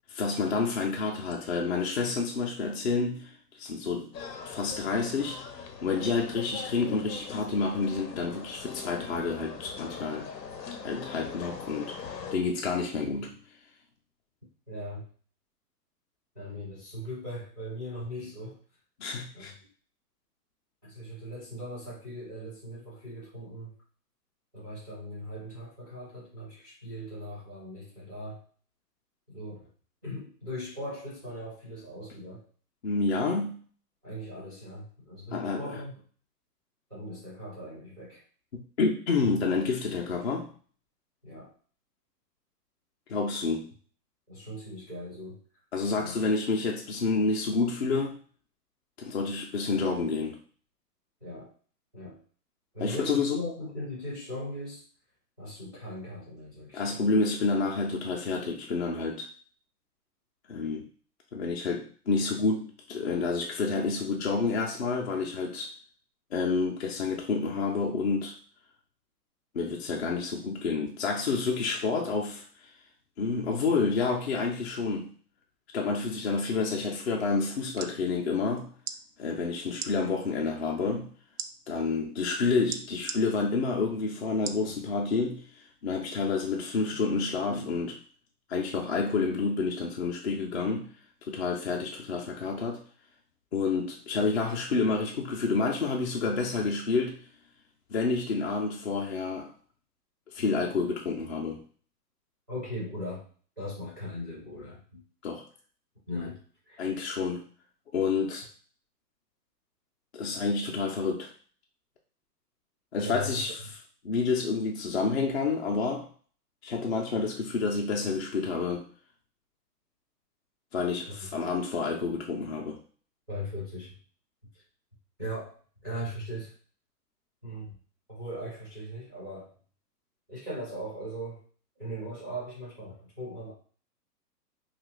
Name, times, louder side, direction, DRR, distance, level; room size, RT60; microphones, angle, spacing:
voice 1, 0.1-4.1 4.4-5.4 5.8-10.3 10.8-13.4 19.0-19.5 32.8-33.6 35.3-35.6 38.8-40.5 43.1-43.7 45.7-48.1 49.0-50.4 52.8-53.4 56.7-59.3 60.5-60.9 61.3-65.7 66.3-68.3 69.5-72.4 73.2-75.1 75.7-78.7 79.2-81.1 81.7-85.4 85.8-88.0 88.5-90.9 91.3-92.8 93.5-97.2 97.9-99.5 100.3-101.6 105.2-105.4 106.8-107.4 107.9-108.4 110.1-111.3 112.9-113.5 114.0-116.1 116.6-118.9 120.7-122.8, left 4 dB, 40° left, 0 dB, 0.5 m, -29 dB
sound 1, 4.1-12.4, left 6 dB, 85° left, 0.8 m, -41 dB
voice 2, 14.7-15.1 16.3-18.6 19.3-19.5 20.8-23.7 24.5-28.4 29.3-29.7 30.0-32.4 34.0-35.9 36.9-38.2 41.2-41.5 44.3-45.4 45.9-46.2 51.2-51.5 51.9-52.2 52.7-54.8 55.4-57.0 102.5-103.2 103.6-105.0 106.1-106.9 108.3-108.4 113.0-113.7 121.2-121.3 123.3-123.9 125.2-125.5 125.8-126.5 127.4-127.7 128.1-129.6 130.3-131.4 131.8-133.5, equal, 15° right, -9 dB, 0.4 m, -39 dB
sound 2, 77.7-78.0 78.8-79.0 79.7-79.9 81.4-81.5 82.7-83.2 84.4-84.7 85.2-85.3, right 8 dB, 85° right, 0.6 m, -36 dB
2.4 x 2.3 x 3.8 m, 0.43 s
hypercardioid pair, 150°, 49 cm